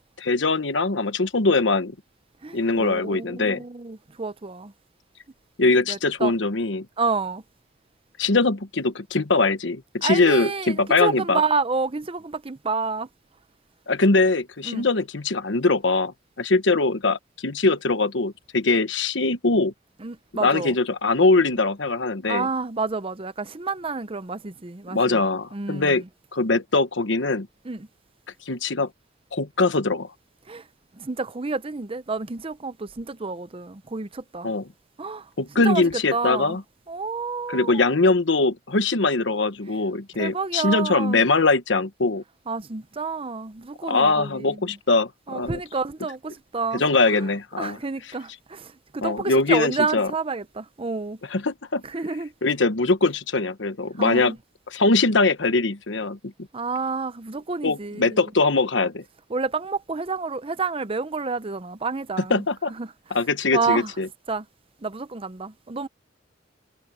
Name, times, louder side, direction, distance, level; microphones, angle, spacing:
voice 1, 0.0-1.9 2.5-3.6 5.6-6.9 8.2-11.4 13.9-19.7 20.4-22.5 24.9-26.0 26.3-27.5 28.5-28.9 29.3-30.1 34.4-34.6 35.4-36.6 37.5-42.2 43.9-45.6 46.7-47.8 49.0-50.1 51.3-51.8 52.4-54.3 54.7-56.3 57.6-59.0 62.3-62.7 63.1-64.1, left 3 dB, 70° left, 1.2 m, -22 dB
voice 2, 2.4-4.7 5.9-6.3 7.0-7.4 10.0-13.1 14.6-14.9 20.0-20.8 22.3-25.2 25.5-26.1 27.6-27.9 30.5-30.7 30.9-34.5 35.0-36.6 36.9-38.0 39.6-39.8 40.2-41.2 42.5-44.8 45.3-47.3 47.6-51.2 51.8-52.3 54.0-54.4 56.5-58.3 59.3-62.4 62.7-62.9 63.5-63.9 64.3-64.5 64.8-65.9, right 4 dB, 30° right, 0.7 m, -29 dB
head